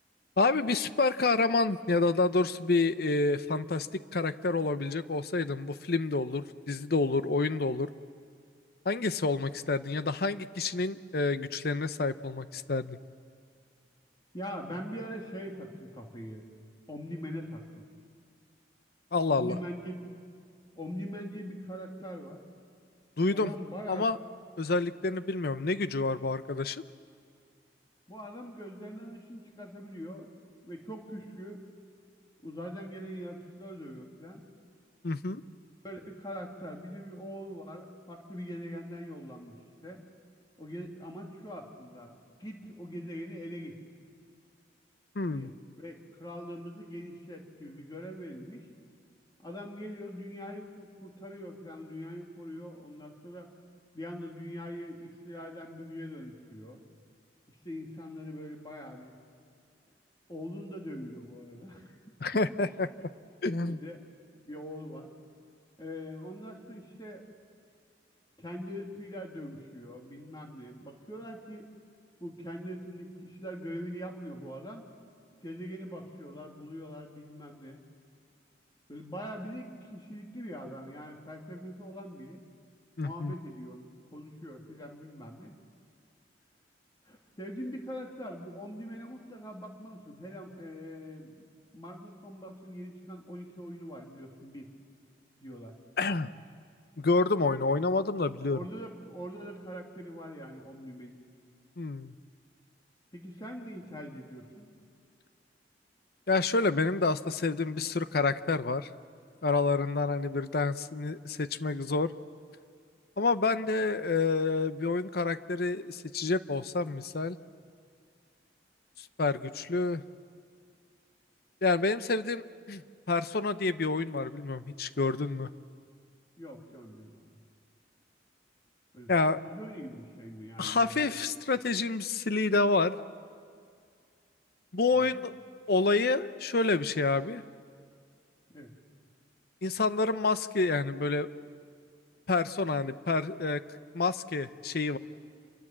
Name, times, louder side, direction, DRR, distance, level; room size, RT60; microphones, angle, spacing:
voice 1, 0.4-3.9 4.1-7.9 8.8-13.0 19.1-19.6 23.2-23.5 23.9-24.2 24.6-26.8 35.0-35.4 45.2-45.5 62.2-62.9 63.4-63.8 83.0-83.3 96.0-96.3 97.0-98.6 101.8-102.1 106.3-108.9 109.4-112.1 113.2-117.4 119.0-120.0 121.6-122.8 123.1-125.5 129.1-129.4 130.6-132.9 134.7-135.3 135.7-137.4 139.6-141.3 142.3-143.6 143.9-145.0, left 3 dB, 55° left, 13 dB, 0.7 m, -28 dB
voice 2, 14.3-16.4 16.9-17.8 19.3-20.0 20.7-22.4 23.3-24.0 24.6-24.7 28.1-30.3 30.6-31.6 32.4-34.4 35.8-40.0 40.6-43.8 45.3-48.7 49.4-53.5 53.9-56.8 57.6-59.1 60.3-62.0 62.3-62.4 63.4-64.0 64.4-65.1 65.8-67.2 68.4-71.7 72.2-74.8 75.4-77.8 78.9-82.4 83.0-85.5 87.1-94.7 95.4-95.8 98.5-101.2 103.1-104.7 126.4-127.2 128.9-131.2 135.1-135.2 138.5-138.7, equal, 25° left, 1 dB, 2.9 m, -42 dB
28.5 x 24.0 x 7.5 m, 2.2 s
head